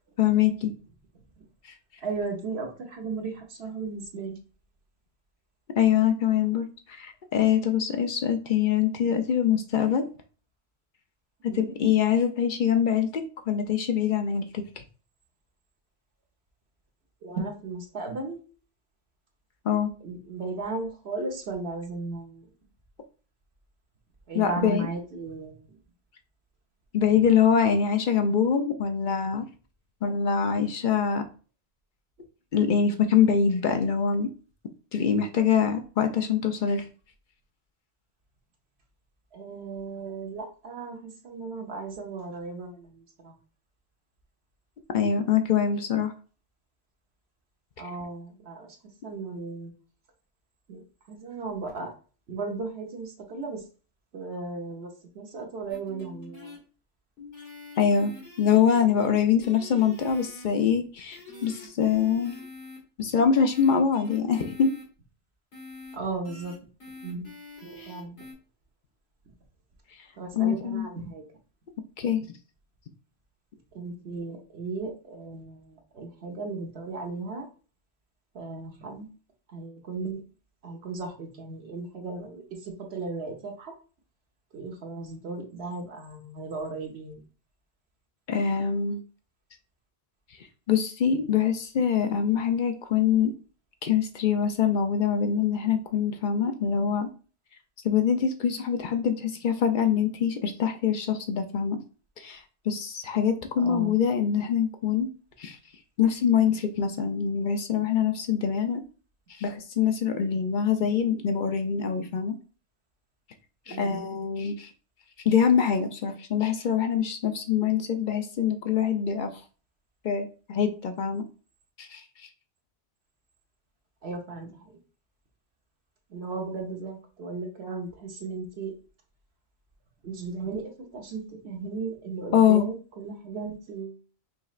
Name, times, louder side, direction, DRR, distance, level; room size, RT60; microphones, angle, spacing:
voice 1, 0.2-0.7 1.6-1.7 5.8-10.0 11.4-14.8 19.6-19.9 24.3-24.9 26.9-29.5 30.0-31.2 32.5-34.3 34.9-36.8 44.9-46.1 57.8-58.1 58.4-62.4 63.0-64.7 67.8-67.9 70.3-70.9 72.0-72.3 88.3-89.0 90.7-93.3 93.8-97.1 97.8-101.8 102.2-105.1 105.4-105.6 106.0-108.8 109.3-112.4 113.7-114.7 115.3-119.3 120.0-121.3 121.8-122.0 132.3-132.6, left 7 dB, 60° left, 7 dB, 0.7 m, -24 dB
voice 2, 2.0-4.4 11.5-11.7 17.2-18.4 20.0-22.5 24.3-25.8 39.3-43.3 47.8-48.8 49.0-49.7 50.7-51.9 52.3-53.7 54.1-56.6 65.9-66.5 67.0-67.3 67.6-68.2 69.3-69.4 70.2-71.2 73.7-77.5 78.3-79.1 79.5-80.2 80.6-83.7 84.5-87.2 103.6-104.0 113.7-114.0 124.0-124.8 126.1-128.7 130.0-134.0, right 4 dB, 90° right, 2 dB, 1.3 m, -36 dB
sound 1, 55.7-56.6 57.2-59.1 59.4-60.4 61.1-62.8 63.5-64.8 65.5-65.9 66.2-66.5 66.8-68.3, left 3 dB, 80° left, 2.0 m, -45 dB
5.3 x 3.1 x 2.4 m, 0.36 s
omnidirectional pair, 1.1 m